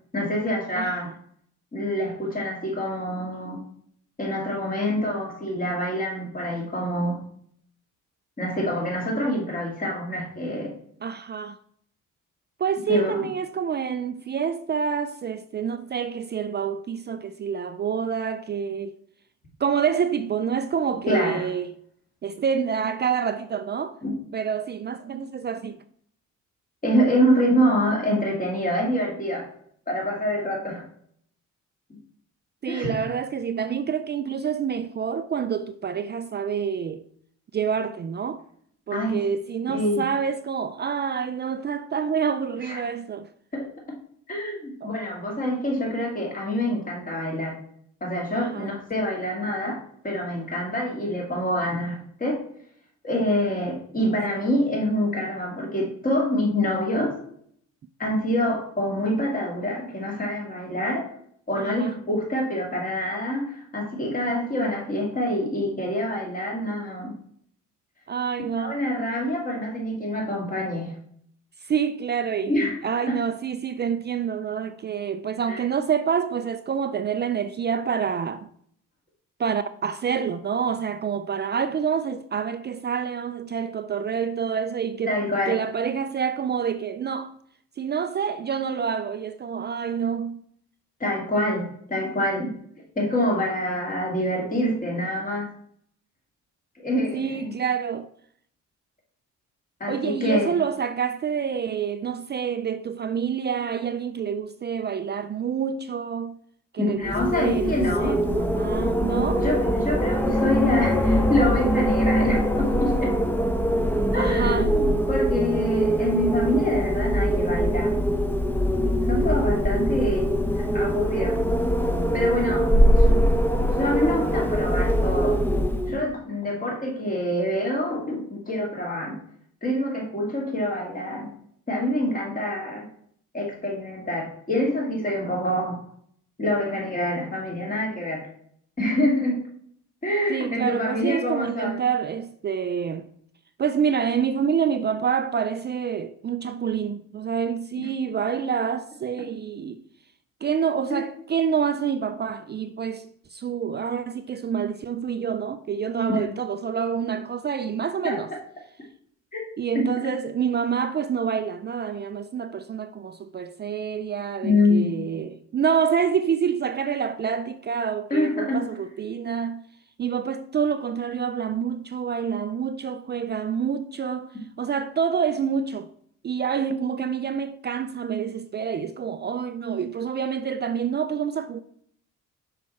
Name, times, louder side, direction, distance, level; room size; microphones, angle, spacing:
voice 1, 0.1-1.1 1.7-3.6 4.2-7.2 8.4-10.7 12.9-13.2 21.1-21.5 24.0-24.1 26.8-29.4 29.9-30.8 32.7-33.1 38.9-39.2 39.7-40.0 42.7-42.8 43.5-43.6 44.3-47.6 48.0-49.8 50.0-52.4 53.0-57.1 58.0-61.1 61.5-67.1 68.6-70.9 72.5-72.8 75.5-75.6 85.1-85.6 91.0-92.5 93.0-95.5 96.8-97.5 99.8-100.5 106.8-108.2 109.4-113.1 114.1-117.9 119.1-120.3 120.7-121.4 122.1-125.4 125.9-129.2 129.6-131.3 131.7-132.8 133.3-135.8 136.4-138.3 138.8-139.4 140.0-141.8 150.9-151.0 156.1-156.2 158.0-158.2 159.3-159.4 159.7-159.8 164.4-164.9 168.1-168.6, left 1 dB, 30° left, 2.5 m, -26 dB
voice 2, 0.8-1.1 11.0-11.6 12.6-18.9 19.6-21.7 22.2-24.0 24.3-25.8 32.6-37.0 37.5-38.4 38.9-43.3 44.8-44.9 48.5-48.7 54.3-54.5 61.5-61.9 68.1-68.8 71.6-78.5 79.4-85.1 85.5-87.3 87.8-90.4 97.1-98.1 99.9-106.4 106.7-109.4 114.1-114.8 140.3-143.1 143.6-149.8 150.4-158.3 159.6-169.6 170.0-175.9 176.2-181.6, right 7 dB, 35° right, 0.4 m, -27 dB
Wind, 107.0-126.0, equal, 5° left, 0.8 m, -22 dB
6.1 x 5.9 x 4.2 m
cardioid pair, 90°, 30 cm